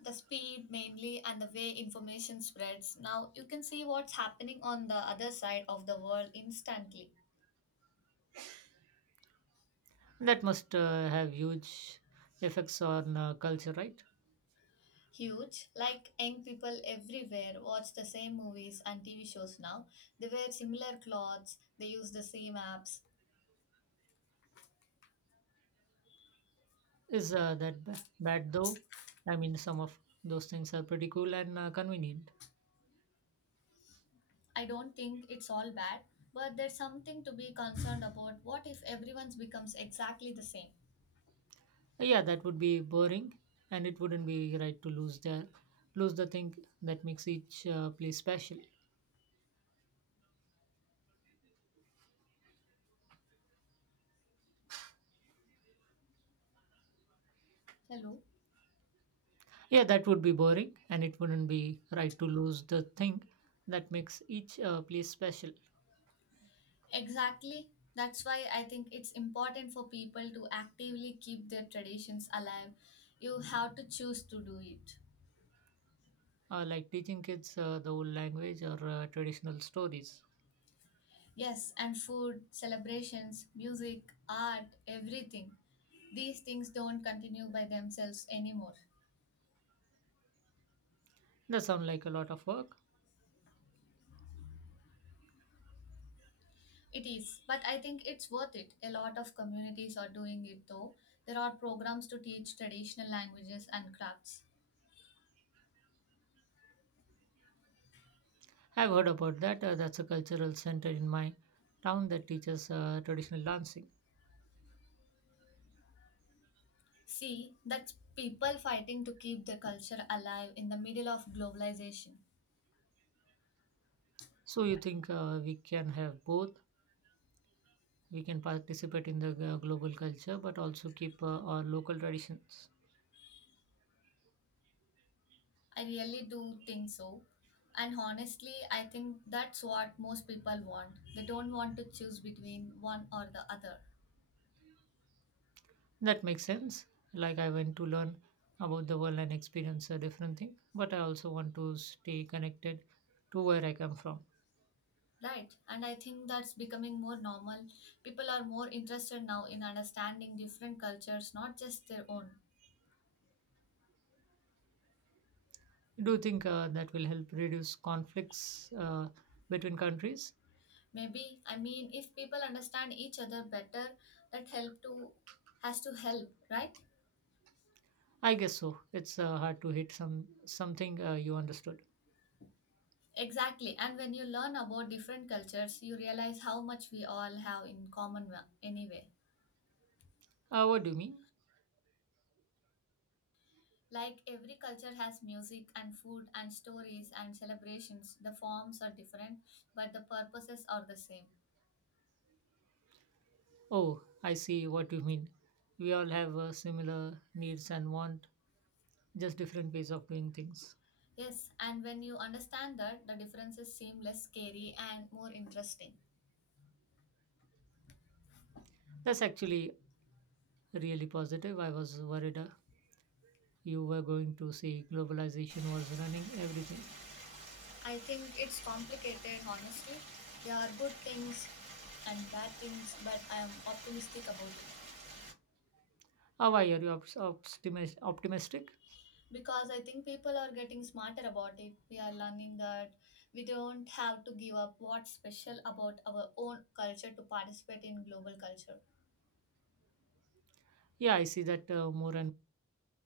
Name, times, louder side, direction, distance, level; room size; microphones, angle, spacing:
voice 1, 0.0-7.1 15.1-23.0 24.6-24.7 26.2-26.3 28.9-29.0 33.9-34.0 34.5-36.0 36.3-40.7 57.9-58.2 66.9-67.6 68.0-75.0 81.1-85.6 85.9-88.8 93.7-93.8 94.1-94.7 95.9-96.1 96.7-100.9 101.3-104.4 105.0-105.1 106.6-106.7 107.9-108.0 115.4-115.6 116.0-116.1 117.1-117.9 118.2-122.2 133.1-133.5 135.7-137.2 137.7-143.8 155.2-162.4 170.7-175.1 175.6-176.7 183.1-189.1 193.9-201.3 211.2-216.0 216.6-216.7 218.3-219.1 227.8-230.0 230.4-231.5 232.0-234.7 239.1-248.8, left 5 dB, 50° left, 0.4 m, -41 dB
voice 2, 8.3-8.7 10.2-12.0 12.4-13.9 27.1-28.8 29.3-29.9 30.2-32.2 42.0-43.3 43.7-45.5 46.0-46.5 46.8-48.6 54.7-54.9 59.5-63.2 63.7-65.5 76.5-80.2 91.5-92.7 108.8-111.3 111.8-113.9 124.5-126.5 128.1-132.7 146.0-146.8 147.1-148.2 148.6-152.8 153.3-154.2 166.0-169.1 169.5-170.3 178.2-181.8 190.5-191.2 203.7-205.3 205.8-208.2 209.1-210.7 219.1-219.7 220.7-222.5 223.6-226.8 236.4-238.6 251.0-252.3, right 7 dB, 85° right, 0.3 m, -35 dB
Stream, 225.5-235.3, right 2 dB, 30° right, 1.0 m, -51 dB
2.2 x 2.2 x 3.8 m
head